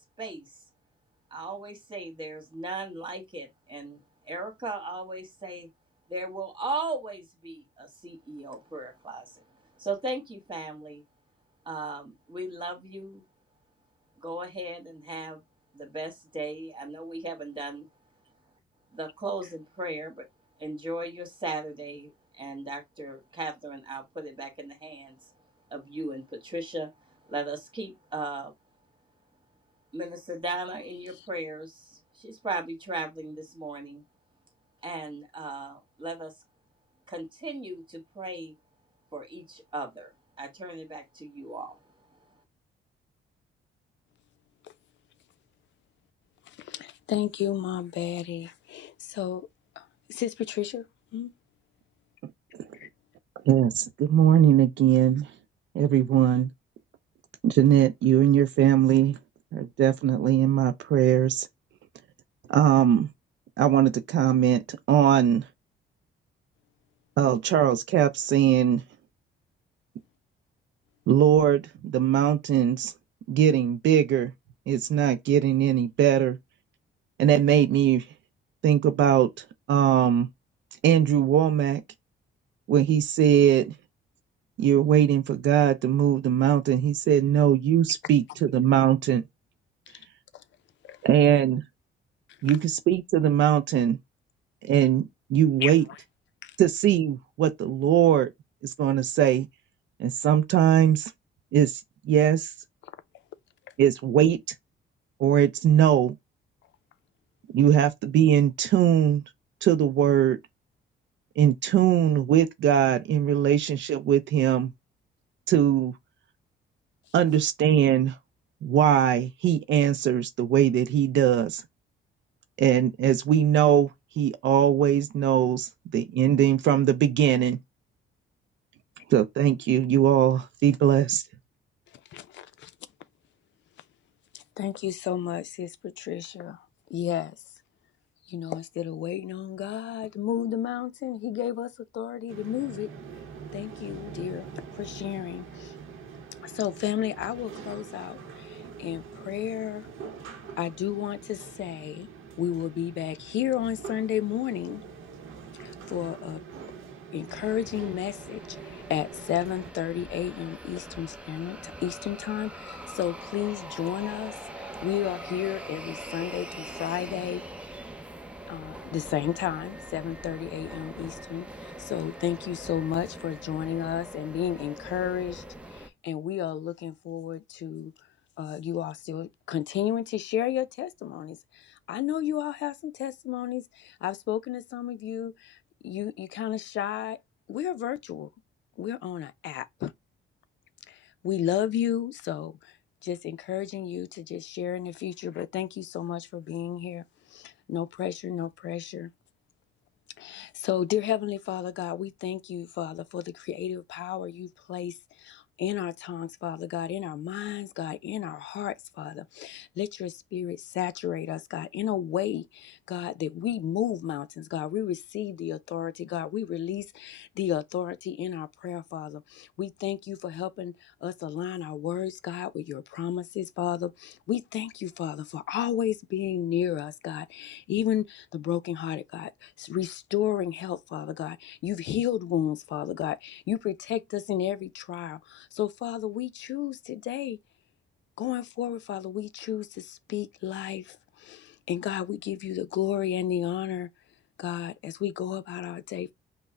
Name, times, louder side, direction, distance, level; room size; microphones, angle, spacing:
voice 1, 0.2-0.5 1.3-5.7 6.1-9.4 9.8-11.0 11.6-13.2 14.2-15.4 15.7-17.9 18.9-20.3 20.6-22.1 22.4-25.2 25.7-26.9 27.2-28.5 29.9-34.0 34.8-36.3 37.1-38.5 39.1-40.1 40.4-41.8, right 2 dB, 25° right, 1.4 m, -37 dB
voice 2, 46.5-49.5 49.8-50.9 51.1-51.3 52.7-52.9 89.9-90.0 90.3-90.4 90.8-91.0 95.6-96.0 96.4-96.6 132.1-132.7 134.3-137.3 138.3-142.9 143.5-144.5 144.8-145.8 146.4-149.9 150.6-152.1 152.4-154.8 155.6-156.4 157.1-167.4 168.5-175.4 175.7-177.9 178.4-185.6 185.8-187.2 187.5-188.3 188.8-189.9 190.9-192.7 193.0-197.0 197.3-199.1 200.2-237.4 238.2-243.9 244.4-246.1, left 11 dB, 70° left, 0.4 m, -32 dB
voice 3, 53.5-55.3 55.7-56.5 57.4-59.2 59.5-61.5 62.5-63.1 63.6-65.4 67.2-68.8 71.1-72.9 73.3-74.3 74.7-76.4 77.2-78.0 78.6-79.3 79.7-80.3 80.8-81.8 82.7-83.7 84.6-89.2 91.0-91.6 92.4-94.0 94.7-95.0 95.3-95.8 96.6-98.3 98.6-99.5 100.0-101.1 101.5-101.8 102.1-102.5 103.8-104.4 105.2-106.1 107.5-109.2 109.6-110.4 111.4-114.7 115.5-115.9 117.1-118.1 118.6-121.6 122.6-123.9 124.2-127.6 129.1-131.2, right 10 dB, 65° right, 0.4 m, -21 dB
sound 1, 142.3-159.7, right 6 dB, 90° right, 0.8 m, -44 dB
sound 2, 157.3-175.9, right 1 dB, 5° right, 0.5 m, -43 dB
5.3 x 2.1 x 2.3 m
cardioid pair, 90°, 20 cm